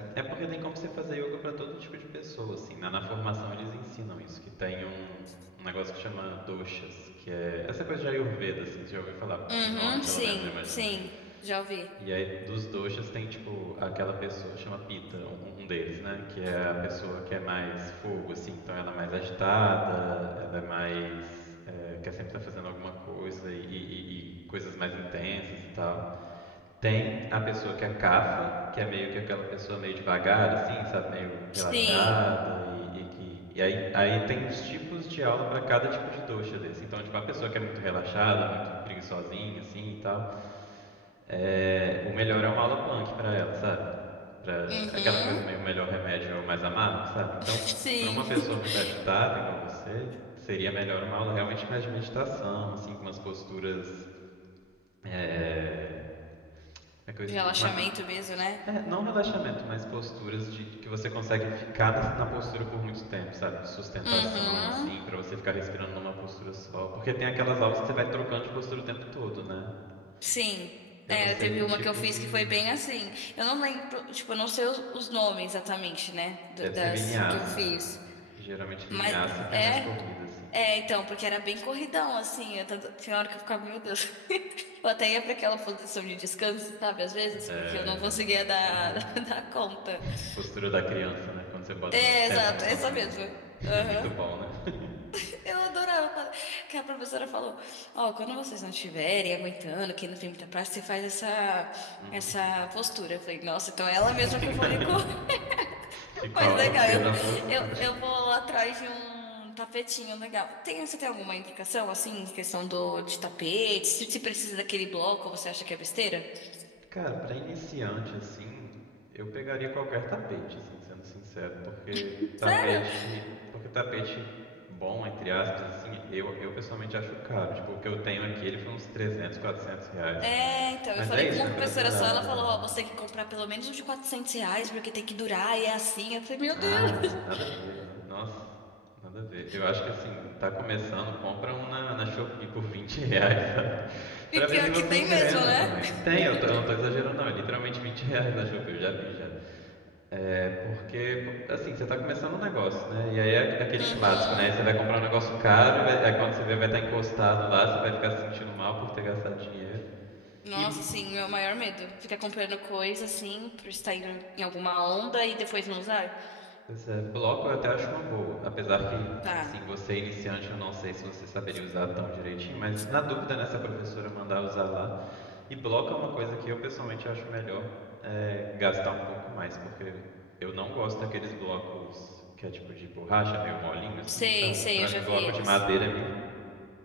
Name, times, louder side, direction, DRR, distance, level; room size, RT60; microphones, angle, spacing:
voice 1, 0.0-5.3 5.6-6.9 7.3-10.7 12.0-26.6 26.8-40.9 41.3-43.9 44.4-44.7 45.0-47.6 48.0-50.1 50.4-53.9 55.0-56.0 57.2-57.7 58.7-69.7 71.1-72.4 76.6-77.6 78.4-79.7 80.0-80.5 87.5-88.1 88.7-89.0 90.0-91.9 92.3-93.0 93.6-94.9 102.0-102.3 104.2-105.0 105.9-107.9 116.9-118.7 119.1-120.4 120.7-121.5 121.9-122.1 122.4-123.2 123.7-124.2 124.7-130.2 131.0-132.4 136.6-138.4 139.0-149.7 150.1-159.8 160.5-160.7 166.7-169.1 169.5-177.7 178.0-180.0 180.4-186.1, right 2 dB, 60° right, 3 dB, 1.3 m, -31 dB
voice 2, 9.5-11.1 11.4-11.9 31.5-32.2 44.7-45.4 47.4-48.3 48.6-49.0 57.2-58.6 64.0-64.9 70.2-70.7 71.1-78.1 78.9-79.2 79.5-79.9 80.5-90.5 91.9-93.3 93.6-94.1 95.1-105.0 105.3-105.7 106.2-116.6 121.9-122.0 122.4-123.2 130.2-137.6 139.5-139.6 144.3-146.2 153.8-154.5 160.4-166.5 169.2-169.6 184.1-185.3, left 4 dB, 40° left, 9 dB, 0.6 m, -31 dB
19.5 x 12.0 x 3.2 m, 2.4 s
head